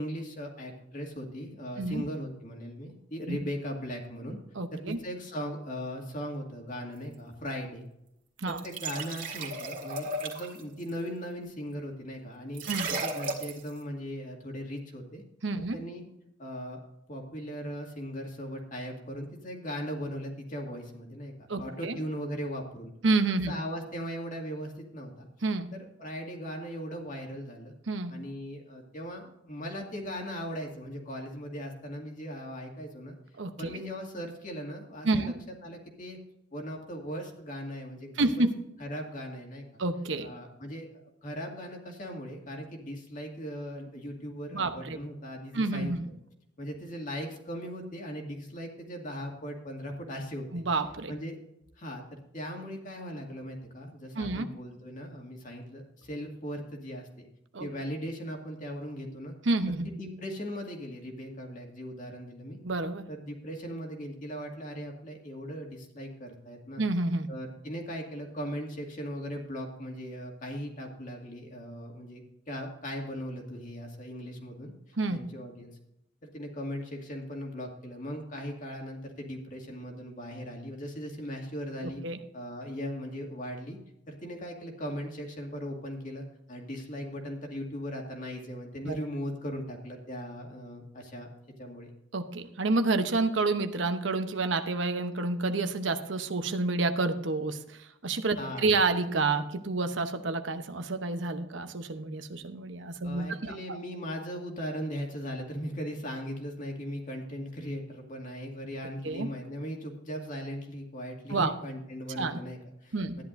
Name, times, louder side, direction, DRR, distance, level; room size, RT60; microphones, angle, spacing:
voice 1, 0.0-4.4 4.7-7.8 8.5-12.6 13.0-15.2 15.6-16.0 16.4-16.8 17.1-22.9 23.5-25.3 25.7-27.7 28.1-33.1 33.6-35.3 35.6-36.2 36.5-38.3 38.8-39.8 40.2-46.1 46.6-50.6 51.1-51.4 51.8-57.3 57.6-59.3 59.8-62.6 63.1-66.8 67.3-75.7 76.2-82.0 82.3-83.8 84.1-91.3 91.6-91.9 98.4-98.7 103.0-113.2, equal, 45° left, 1 dB, 2.2 m, -38 dB
voice 2, 4.5-5.0 8.4-8.6 12.7-12.9 15.4-15.8 21.5-22.0 23.0-23.5 25.4-25.7 27.9-28.1 33.4-33.7 35.0-35.3 38.2-38.5 39.8-40.3 44.5-45.0 45.5-46.1 50.5-51.1 54.1-54.5 57.5-57.7 59.4-59.9 62.6-63.1 66.8-67.3 75.0-75.2 81.8-82.2 88.8-89.0 92.1-103.8 109.0-109.3 111.3-111.5 112.2-112.4 112.9-113.2, right 3 dB, 70° right, 8 dB, 0.9 m, -29 dB
sound 1, 8.5-10.6 12.5-13.7, right 2 dB, 45° right, 1.8 m, -34 dB
13.5 x 10.5 x 2.6 m, 0.84 s
head